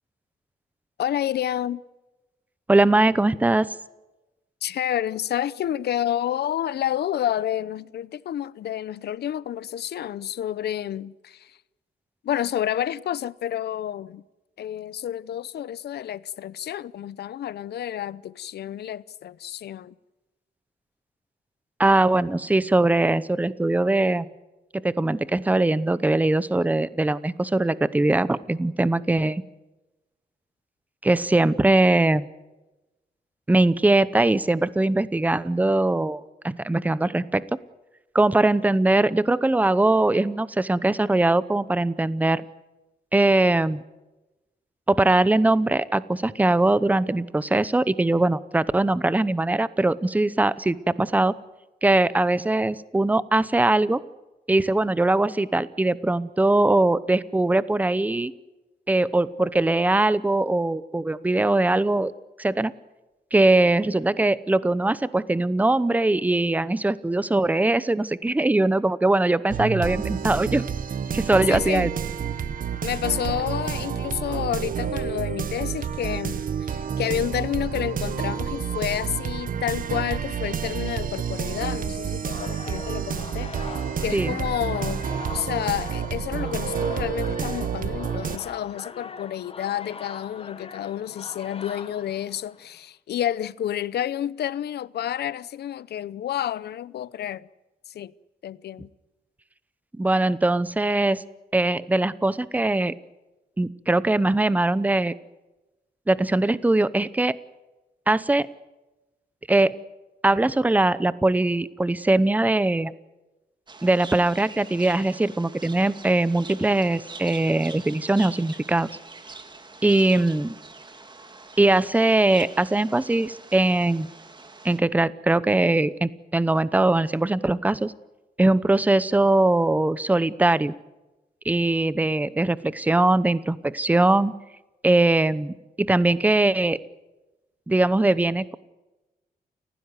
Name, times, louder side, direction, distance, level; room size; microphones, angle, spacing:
voice 1, 1.0-1.8 4.6-11.6 12.2-14.2 14.6-19.9 71.5-71.9 72.8-85.1 85.3-97.5 97.9-98.1 98.4-98.9, left 11 dB, 90° left, 0.8 m, -29 dB
voice 2, 2.7-3.7 21.8-24.3 24.7-29.4 31.0-32.3 33.5-37.6 38.1-42.4 43.1-43.8 44.9-51.3 51.8-54.0 54.5-58.3 58.9-62.1 62.4-62.7 63.3-70.7 71.1-71.9 84.1-84.4 99.9-101.2 101.5-102.9 103.6-105.1 106.1-107.4 108.1-108.5 109.5-109.8 110.2-112.9 113.8-118.9 119.8-120.5 121.6-124.1 124.6-127.9 128.4-130.7 131.4-134.3 134.8-136.8 137.7-138.5, right 2 dB, 10° right, 0.8 m, -21 dB
sound 1, 69.5-88.4, right 7 dB, 55° right, 1.3 m, -29 dB
Umbrella Movement Protest, 82.3-92.8, left 5 dB, 35° left, 1.2 m, -41 dB
sound 2, 113.7-124.8, right 3 dB, 30° right, 2.2 m, -44 dB
29.5 x 15.5 x 9.5 m
wide cardioid pair, 135°, 17 cm